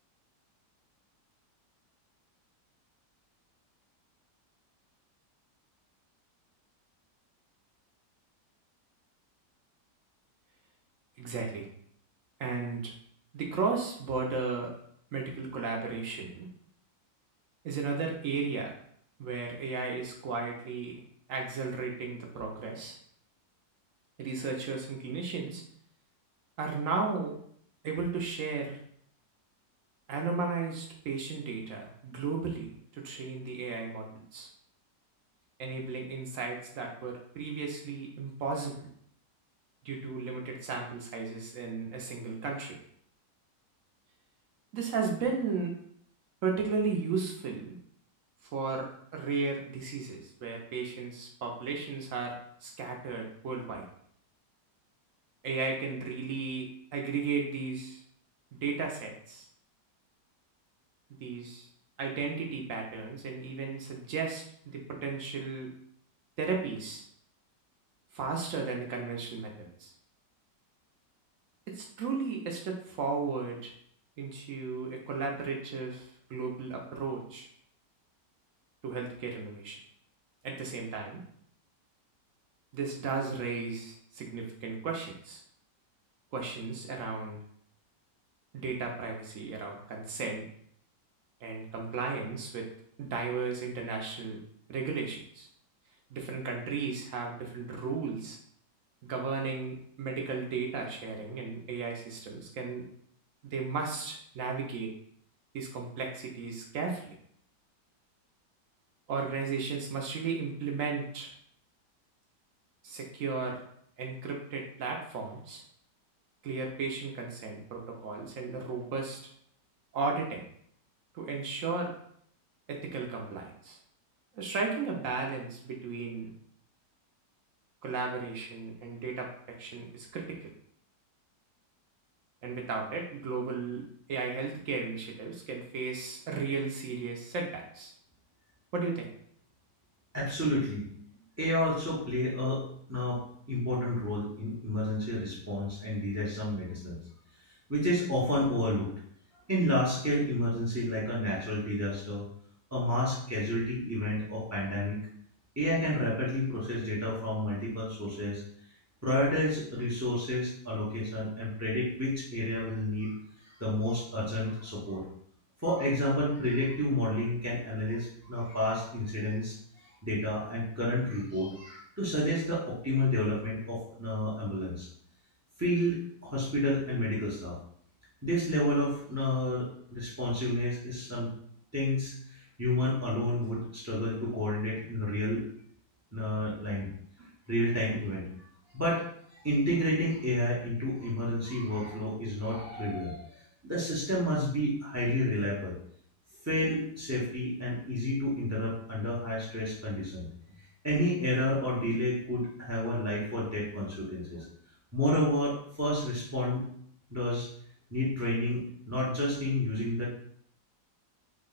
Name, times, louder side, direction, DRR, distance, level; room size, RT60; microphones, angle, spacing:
voice 1, 11.2-11.7 12.4-12.9 13.3-14.7 15.1-16.5 17.6-18.7 19.2-21.0 21.3-23.0 24.2-25.6 26.6-27.4 27.8-28.8 30.1-34.5 35.6-38.9 39.8-42.8 44.7-45.7 46.4-47.8 48.5-52.3 52.6-53.8 55.4-58.0 58.6-59.5 61.2-61.7 62.0-65.7 66.4-67.0 68.1-69.9 71.7-73.7 74.2-77.5 78.8-79.8 80.4-81.2 82.7-85.4 86.3-87.4 88.5-90.5 91.4-92.7 93.0-94.4 94.7-95.5 96.1-98.4 99.0-102.9 103.4-104.9 105.5-107.2 109.1-111.3 112.8-113.6 114.0-115.6 116.4-119.2 119.9-120.4 121.1-121.9 122.7-123.8 124.3-126.3 127.8-129.3 129.6-130.5 132.4-137.9 138.7-139.1, right 4 dB, 70° right, 1 dB, 0.8 m, -35 dB
voice 2, 140.1-140.8 141.4-147.0 147.7-148.9 149.5-152.2 152.7-155.0 155.6-158.4 159.0-163.1 163.4-165.1 165.6-174.9 175.6-177.6 178.2-181.3 181.7-185.4 186.1-186.9 187.2-188.3 188.7-189.0 189.3-195.8 196.4-200.3 200.8-204.5 204.9-206.7 207.1-207.5 207.9-210.1, left 1 dB, 25° right, -5 dB, 0.3 m, -30 dB
3.6 x 2.1 x 3.7 m, 0.65 s
omnidirectional pair, 1.9 m